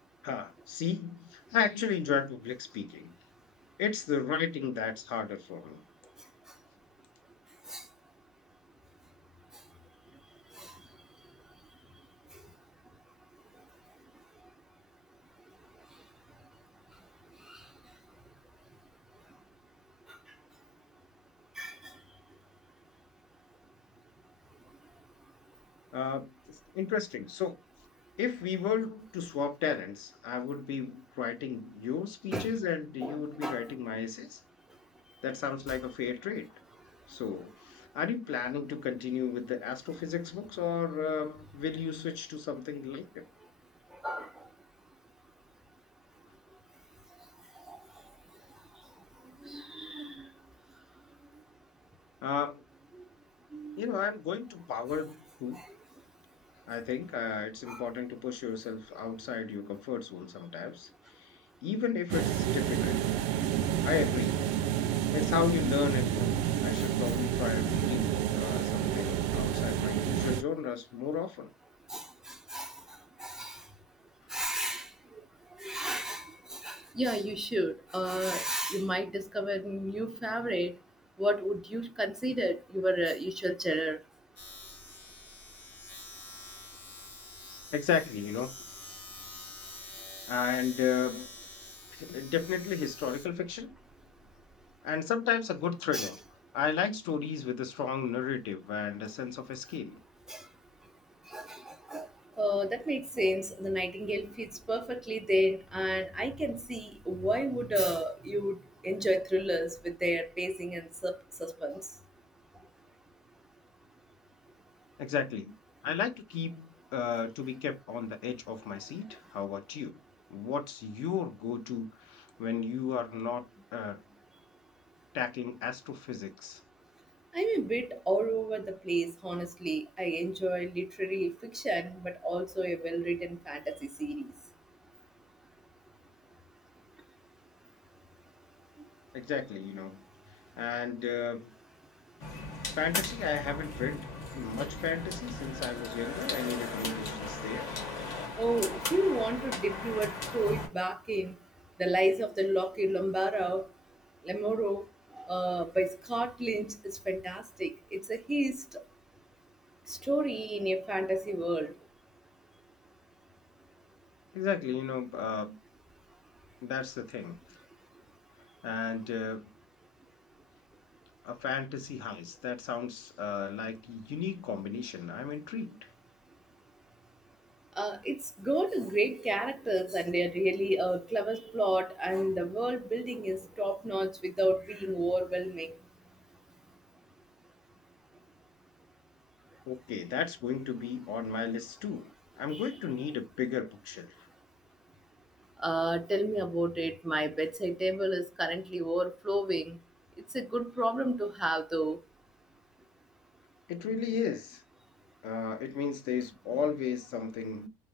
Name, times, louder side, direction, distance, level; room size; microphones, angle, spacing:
voice 1, 0.2-3.1 3.8-5.8 25.9-26.3 26.7-27.6 28.2-34.4 35.2-36.5 37.1-43.3 52.2-52.6 53.8-55.1 55.4-55.6 56.7-60.9 61.2-61.3 61.6-63.2 63.8-64.5 65.1-71.5 87.7-88.5 90.3-91.3 91.9-93.7 94.8-96.2 96.5-100.0 115.0-115.5 115.8-120.0 120.3-123.4 123.7-124.0 125.1-126.6 139.1-140.0 140.6-141.5 142.7-144.1 144.3-147.8 164.3-165.6 166.6-167.4 168.6-169.4 171.2-175.8 189.7-192.1 192.4-194.3 203.7-204.6 205.2-207.7, left 7 dB, 70° left, 0.6 m, -34 dB
voice 2, 33.0-33.7 43.9-44.3 47.7-47.8 49.4-50.2 53.5-53.8 55.5-55.7 57.7-57.8 66.7-67.1 71.9-73.6 74.3-74.9 75.6-80.8 81.2-84.0 95.9-96.1 100.3-100.5 101.3-102.1 102.4-111.8 127.3-134.3 148.4-151.4 151.8-153.7 154.2-154.8 155.2-158.8 159.9-161.7 177.8-185.8 192.5-192.6 195.6-199.8 200.3-202.0, right 1 dB, 5° right, 0.3 m, -32 dB
sound 1, 62.1-70.4, right 11 dB, 80° right, 0.5 m, -29 dB
Domestic sounds home sounds, 84.4-94.7, left 2 dB, 20° left, 0.7 m, -48 dB
sound 2, 142.2-150.7, left 3 dB, 45° left, 1.0 m, -37 dB
3.2 x 2.1 x 2.5 m
cardioid pair, 165°, 8 cm